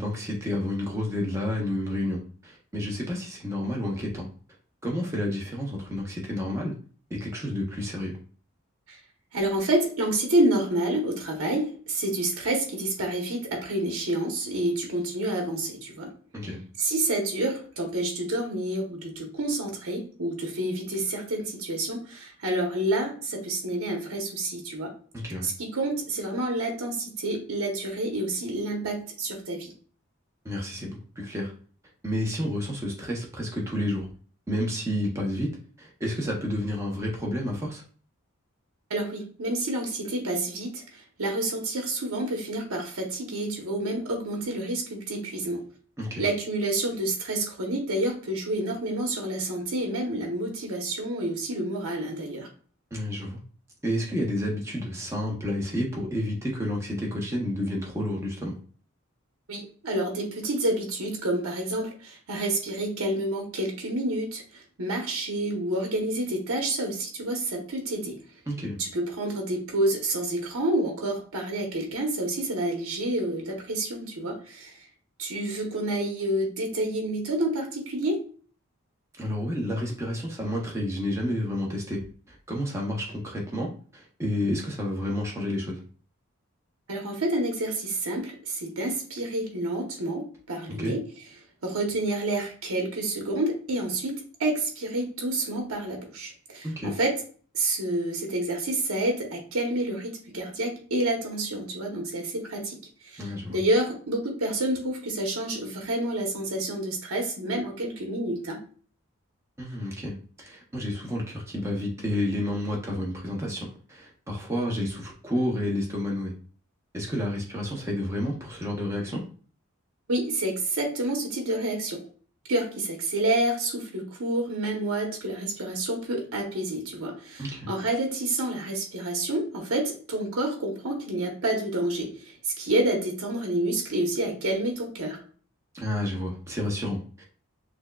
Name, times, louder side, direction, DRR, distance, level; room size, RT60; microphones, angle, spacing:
voice 1, 0.0-4.3 4.8-6.8 7.1-8.2 16.3-16.6 25.1-25.5 30.4-31.5 32.0-34.1 34.5-35.5 35.8-37.8 46.0-46.2 52.9-53.4 53.8-58.6 68.5-68.8 79.2-85.8 90.8-90.9 96.6-96.9 103.2-103.6 109.6-116.3 116.9-119.2 127.4-127.7 135.7-137.2, left 1 dB, 15° right, -1 dB, 0.7 m, -30 dB
voice 2, 9.3-16.1 16.8-24.9 25.4-29.7 38.9-45.6 46.2-52.5 59.5-68.2 68.8-74.8 75.2-78.2 86.9-91.1 91.6-97.1 97.5-102.8 103.0-108.6 120.1-122.0 122.5-135.2, right 1 dB, 80° right, 2 dB, 0.9 m, -29 dB
6.0 x 2.1 x 2.3 m, 0.42 s
head